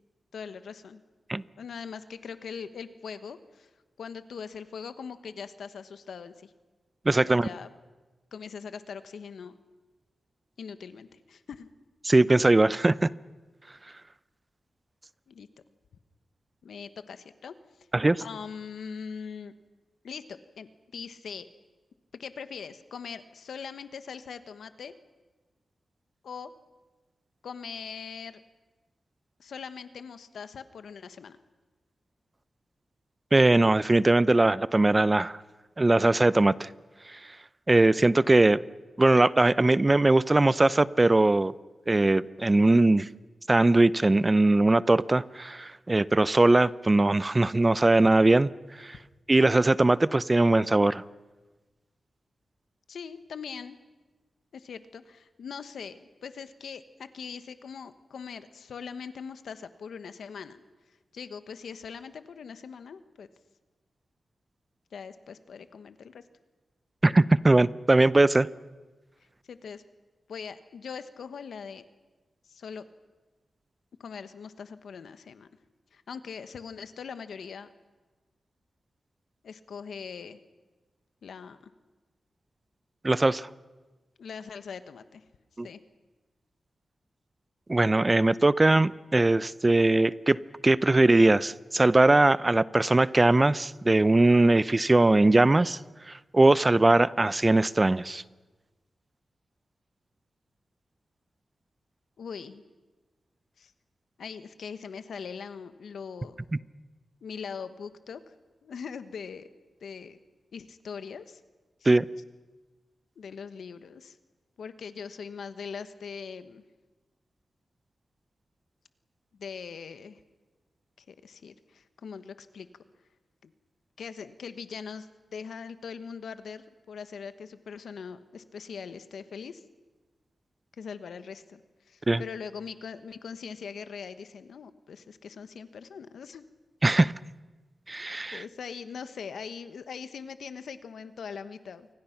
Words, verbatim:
toda la razón. Bueno, además que creo que el, el fuego, cuando tú ves el fuego, como que ya estás asustado en sí. Porque Exactamente. ya comienzas a gastar oxígeno inútilmente. Sí, pienso igual. Listo. Me toca, ¿cierto? Así es. Um, listo. Eh, Dice, ¿qué prefieres? ¿Comer solamente salsa de tomate o comer solamente mostaza por una semana? Eh, no, definitivamente la, la primera, la, la salsa de tomate. Eh, siento que, bueno, la- a, a mí me, me gusta la mostaza, pero eh, en un sándwich, en, en una torta, eh, pero sola, pues no, no, no, no sabe nada bien. Y la salsa de tomate, pues tiene un buen sabor. Sí, también, es cierto. No sé, pues es que aquí dice como comer solamente mostaza por una semana. Yo digo, pues si es solamente por una semana, pues ya después podré comer del resto. Bueno, también puede ser. Sí, entonces voy a, yo escojo la de solo comer mostaza por una semana. Aunque según esto la mayoría escoge la, La salsa. la salsa de tomate. Sí. Bueno, eh, me toca, este, ¿qué, qué preferirías? ¿Salvar a, a la persona que amas de un edificio en llamas o salvar a cien extraños? Uy, ahí es que ahí se me sale la, lo, mi lado BookTok de, de historias Sí, de los libros. Porque yo soy más de las de, de, ¿qué decir? ¿Cómo lo explico? Que, hace- que el villano deja el- todo el mundo arder por hacer a que su persona especial esté feliz, que salvar al resto. sí. Pero luego mi, co- mi conciencia guerrea y dice, no, pues es que son cien personas. Entonces ahí, no sé, ahí, ahí sí me tienes ahí como en toda la mitad.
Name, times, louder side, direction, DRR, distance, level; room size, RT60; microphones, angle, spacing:
voice 1, 0.3-1.0 1.6-3.7 4.0-6.5 7.2-7.7 8.3-9.6 10.6-11.7 15.3-15.5 16.6-17.5 18.2-19.5 20.0-21.5 22.2-24.9 26.2-26.5 27.4-28.4 29.4-31.4 52.9-53.8 54.5-60.6 61.1-63.3 64.9-66.2 69.5-69.8 70.3-71.8 72.5-72.8 74.0-75.5 75.9-77.7 79.4-80.4 81.2-81.7 84.2-85.2 85.6-85.8 102.2-102.6 103.6-103.7 104.2-106.4 107.2-108.2 108.6-109.5 109.8-110.2 110.5-111.4 111.8-111.9 113.2-114.2 114.6-116.6 119.3-120.2 121.0-122.7 123.4-123.5 124.0-129.6 130.8-131.6 131.9-136.5 138.3-141.9, left 6 dB, 85° left, 11 dB, 1.2 m, -41 dB
voice 2, 7.1-7.5 12.0-13.1 17.9-18.2 33.3-35.4 35.8-36.7 37.7-38.6 39.0-41.5 41.9-43.1 43.5-48.5 48.8-48.9 49.3-51.0 67.0-68.5 83.0-83.5 85.6-85.7 87.7-90.4 90.6-95.8 96.1-98.2 111.9-112.0 132.1-132.2 136.8-137.1 137.9-138.4, right 2 dB, 25° right, 17 dB, 0.7 m, -21 dB
28.5 x 24.5 x 6.0 m, 1.3 s
cardioid pair, 65°, 0 cm